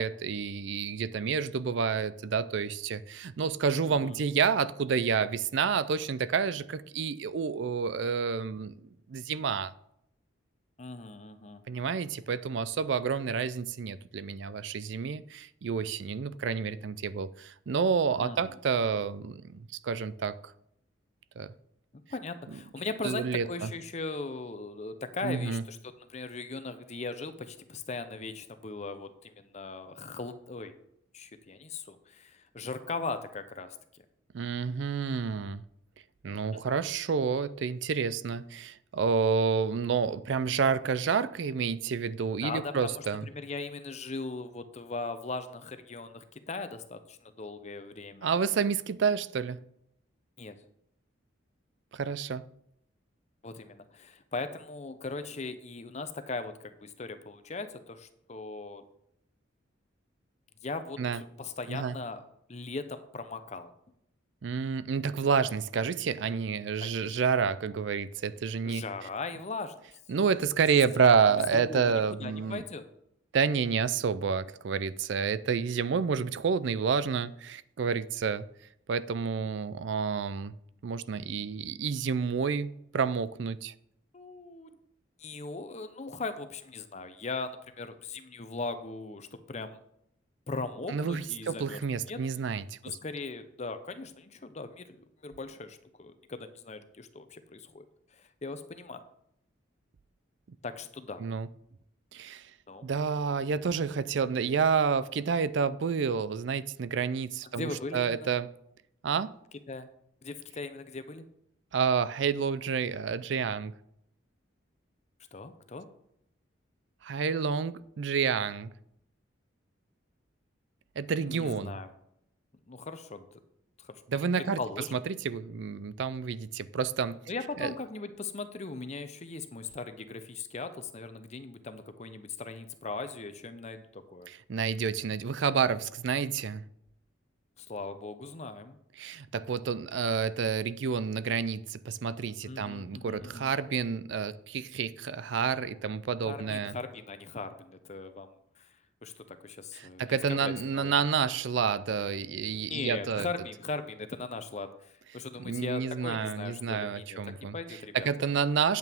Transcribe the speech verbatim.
и где-то между бывает, да, то есть, э, но скажу вам, где я, откуда я: весна точно такая же, как и у эм, зима. Мгм, мгм. Понимаете? Поэтому особо огромной разницы нету для меня в вашей зиме и осени, ну, по крайней мере, там, где я был. Но, а Мгм. так-то, м, скажем так, это Ну, понятно. У меня просто, знаете, такое лето. еще еще такая вещь, то Мгм. что вот, например, в регионах, где я жил, почти постоянно вечно было вот именно хлд ой, чё это я несу? Жарковато как раз таки. Мгм. Ну, хорошо, это интересно. А, но прям жарко-жарко имеете в виду или Да-да, потому что, просто? например, я именно жил вот во влажных регионах Китая достаточно долгое А время. вы сами из Китая, что ли? Нет. Хорошо. Вот именно. Поэтому, короче, и у нас такая вот как бы история получается, то что я вот Да. Ага. постоянно летом промокал. М, ну так влажность скажите, а не ж Конечно. жара, как говорится. Это же не Жара и влажность. Ну, это скорее Без одного, про без другого это, никуда не м, пойдет. да не, не особо, как говорится. Это и зимой может быть холодно, и влажно, как говорится. Поэтому, ам, можно и и зимой промокнуть. Ну, не о ну, ха в общем, не знаю. Я, например, зимнюю влагу, чтоб прям Ну, вы промокнуть из и тёплых замерзнуть, мест нет. не знаете, Но господи. скорее, да, конечно, ничего, да, мир мир большая штука. Никогда не знаешь, где что вообще происходит. Я вас понимаю. Так что да. Ну. Ну. Да, я тоже хотел, н я в Китае-то был, знаете, на границе, А где потому вы что были именно? это А? В Китае. Где в Китае именно где были? А, Хэйлоу-Джи э, Джианг. Что? Кто? Хэйлонг-Джианг. Это Не регион. знаю. Ну, хорошо, д хорошо, Да вы на карте предположим. посмотрите, вы, м, там увидите. Просто, Ну, я потом э как-нибудь посмотрю. У меня еще есть мой старый географический атлас. Наверно, где-нибудь там на какой-нибудь странице про Азию я чё-нибудь найду такое. Найдете, найде Вы Хабаровск знаете? Слава богу, знаем. Так вот он, э, это регион на границе. Посмотрите, Мгм, там мгм, город мгм. Харбин, э, Кирихар и тому Харбин подобное. Харбин, а не Харбин. Это вам вы что так, вы щас, э, Так это на издевательски на на говорите? наш лад, э, и Нет, я-то этот Харбин Харбин- это на наш лад. Вы что думаете, я Не такое не знаю, не знаю, что ли? знаю, о Не не, чём так не вы. пойдет, Так ребята. это на наш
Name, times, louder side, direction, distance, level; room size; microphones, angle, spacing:
voice 1, 0.0-9.7 11.7-20.4 21.4-21.5 23.0-23.7 25.2-25.6 34.3-35.6 36.2-43.3 48.2-49.6 51.9-52.4 61.0-61.2 61.7-61.9 64.4-68.8 70.1-72.6 73.3-78.5 78.9-80.6 80.8-83.7 90.9-93.0 101.2-101.5 102.1-102.5 102.8-108.5 109.0-109.3 111.7-113.7 117.0-118.7 121.0-121.8 124.1-124.6 124.9-127.2 127.6-127.7 134.3-136.6 139.0-146.7 149.7-153.3 155.4-157.6 157.9-158.8, right 6 dB, 65° right, 0.4 m, -29 dB
voice 2, 3.9-4.2 10.8-11.6 18.2-18.6 21.9-30.7 31.1-33.8 36.5-36.6 42.4-48.3 50.4-50.6 53.4-58.8 60.6-62.2 62.5-63.7 66.8-67.2 68.6-69.7 71.0-72.9 84.1-84.8 85.2-89.8 90.5-92.2 92.8-97.9 98.1-99.0 100.6-101.2 102.7-102.9 107.5-108.3 109.7-109.9 110.2-111.2 115.3-115.9 121.2-121.9 122.7-123.4 123.8-125.0 127.3-134.3 137.6-138.8 142.4-143.5 146.2-148.7 149.0-151.3 152.7-157.2 157.5-158.1, left 3 dB, 35° left, 0.7 m, -39 dB
9.1 x 8.3 x 3.5 m
head